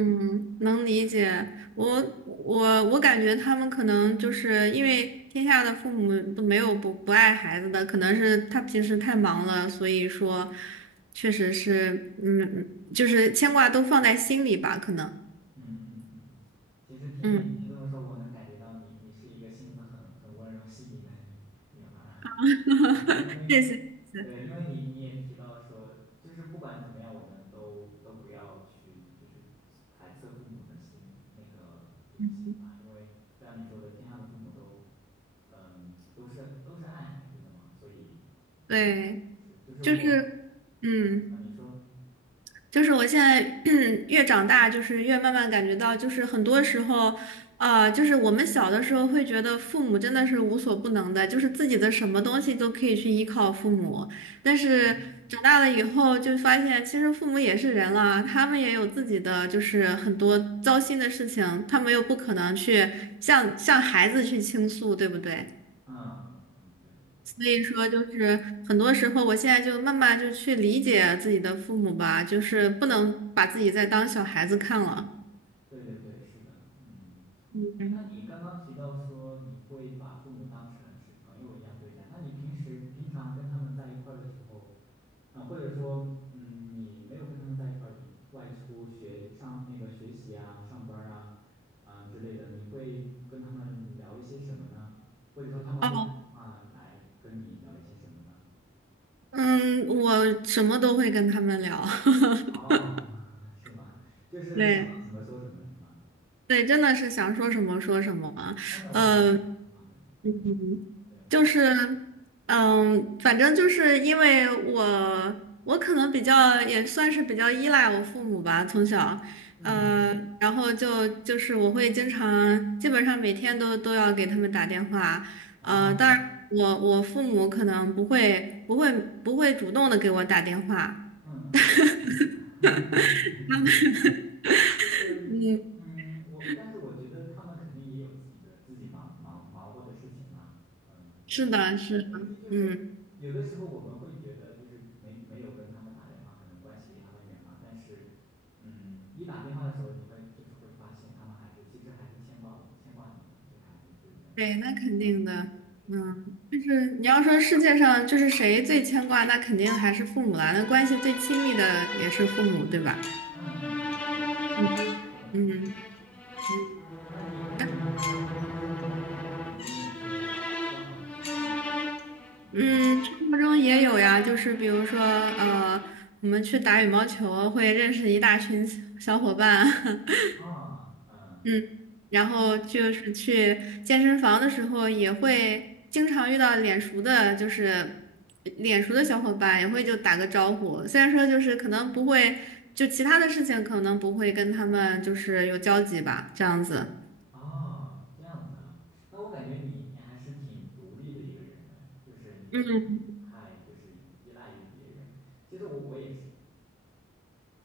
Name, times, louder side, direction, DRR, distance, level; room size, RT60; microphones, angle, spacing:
voice 1, 0.0-5.1 5.3-10.8 11.2-15.1 17.2-17.4 22.2-23.2 23.5-23.8 24.1-24.3 32.2-32.5 38.7-39.2 39.8-40.2 40.8-41.3 42.7-55.0 55.3-65.5 67.4-75.1 77.5-78.0 95.8-96.1 99.3-102.4 102.7-102.8 104.6-104.8 106.5-109.4 110.2-110.8 111.3-112.0 112.5-115.4 115.7-120.1 120.4-126.2 126.5-130.9 131.5-132.3 132.6-135.6 136.4-136.5 141.3-142.8 154.4-155.5 155.9-163.0 164.6-164.7 165.3-165.7 166.5-166.8 172.5-180.4 181.4-181.6 182.1-185.7 185.9-187.9 188.6-196.9 202.5-203.0, right 4 dB, 85° right, 13 dB, 0.7 m, -24 dB
voice 2, 15.5-16.4 16.8-21.4 21.7-22.3 22.8-23.5 24.2-33.1 33.4-34.8 35.5-38.2 38.6-38.9 39.5-40.1 41.0-41.8 54.8-54.9 65.9-67.5 75.7-77.1 77.9-84.7 85.3-91.3 91.8-95.0 95.4-96.0 96.3-98.4 102.5-105.9 108.7-109.2 109.7-110.5 111.1-111.3 119.6-119.9 125.6-125.9 131.2-131.7 132.3-133.6 134.8-135.5 135.8-140.6 140.8-141.6 142.1-142.7 143.2-148.2 148.6-154.4 155.0-155.1 155.5-156.1 156.4-156.6 163.3-164.6 165.1-165.5 166.0-166.2 167.1-170.4 170.7-171.7 172.4-172.8 180.3-181.4 197.3-202.7 203.2-206.3, equal, 15° right, -8 dB, 4.5 m, -43 dB
sound 1, 157.9-160.0 160.5-160.6 161.3-161.8 162.2-162.3 162.8-163.5 163.9-164.0 164.4-165.1 165.5-166.0 166.3-166.7 167.2-167.3 167.7-168.4 168.8-168.9 169.6-170.0 170.4-170.5 171.2-171.7 172.0-172.1 172.7-173.7, left 3 dB, 30° left, 1.0 m, -38 dB
sound 2, 160.4-175.9, left 1 dB, 5° left, 0.8 m, -36 dB
13.5 x 10.0 x 5.0 m, 0.83 s
head